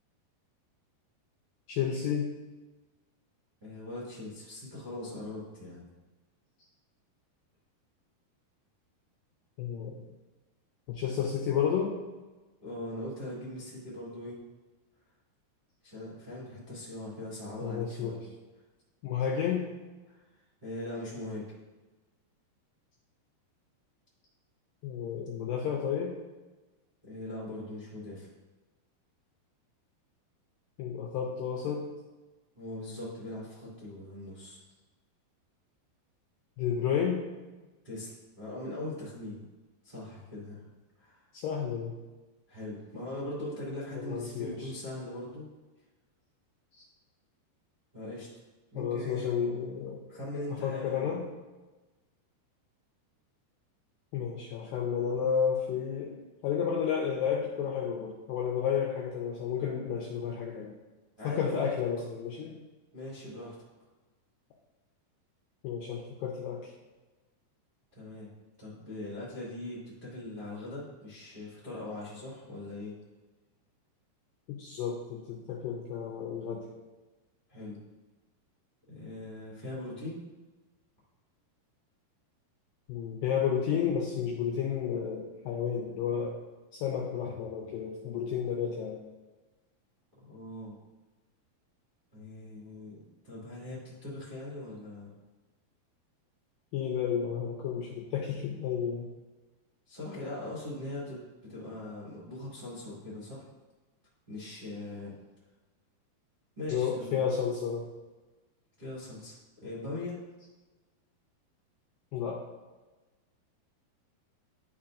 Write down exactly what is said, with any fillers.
تشيلسي. هي بقى تشيلسي، بس انت خلاص قربت يعني. آه، مانشستر سيتي برضو. اه انا قلت هجيب السيتي برضو ايه، عشان فاهم حتة صياعة كده صعبة عليك خلاص شوية. ماشي. مهاجم. إيه لا مش مهاجم. آه، مدافع طيب. إيه لا برضو مش مدافع. يبقى خط وسط. هو بالظبط بيلعب في خط النص. دي بروين. تسلم، آه، من أول تخمين صح كده. سهل ده. حلو، ما هو أنا برضو قلت أجيب لك حد من خلاص السيتي يكون ماشي. سهل برضو. فقشطة. ممكن خلاص إيه، عشان خمن أنت أفكر حاجة. أنا. ماشي هخمن أنا في. خلينا برضه لا لعيبة الكورة حلوة برضه، هو نغير حاجة تانية مثلا، ممكن ماشي نغير حاجة تانية. فكر عادي في أكلة براحتك. مثلا ماشي. ماشي براحتك. ماشي أنا فكرت في أكل. تمام، طب الأكلة دي بتتاكل على الغدا مش فطار أو عشاء صح ولا إيه؟ بالظبط بتتاكل كغدا. حلو. آه، فيها بروتين. فيها بروتين بس مش بروتين آه، حيواني اللي هو سمك ولحمة أو كده، بروتين نباتي يعني. اه. إيه، طب هل هي بتطبخ يعني ولا؟ إيه ده اللي مش بتتاكل في الني يعني. صح كده، اقصد ان هي بتت- بتبقى مطبوخة بصلصة وكده صح. مش ماشي طب. فيها صلصة. فيها صلصة، إيه بامية. لا.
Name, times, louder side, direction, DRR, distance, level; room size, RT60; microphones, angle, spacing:
voice 1, 1.7-2.3 9.6-10.0 10.9-12.0 17.6-18.2 19.0-19.7 24.8-26.1 30.8-31.8 36.6-37.2 41.3-42.0 43.9-44.7 48.8-50.0 50.6-51.2 54.1-56.2 56.4-60.7 61.2-62.5 65.6-66.7 74.6-76.6 82.9-86.4 86.7-89.0 96.7-99.1 106.7-107.9 112.1-112.4, left 7 dB, 80° left, -1 dB, 2.0 m, -31 dB
voice 2, 3.6-5.8 12.6-14.4 15.8-18.2 20.1-20.2 20.6-21.4 27.0-28.3 32.5-34.6 37.8-39.4 39.8-40.6 41.0-41.2 42.5-45.5 47.9-48.3 48.7-49.3 50.1-51.1 61.2-61.7 62.9-63.5 67.9-68.3 68.6-72.9 77.5-77.8 78.9-80.2 90.1-90.8 92.1-95.1 99.9-103.4 104.3-105.1 106.6-107.2 108.8-110.2, left 1 dB, 25° right, -9 dB, 1.1 m, -40 dB
11.0 x 4.3 x 2.5 m, 1.2 s
omnidirectional pair, 4.6 m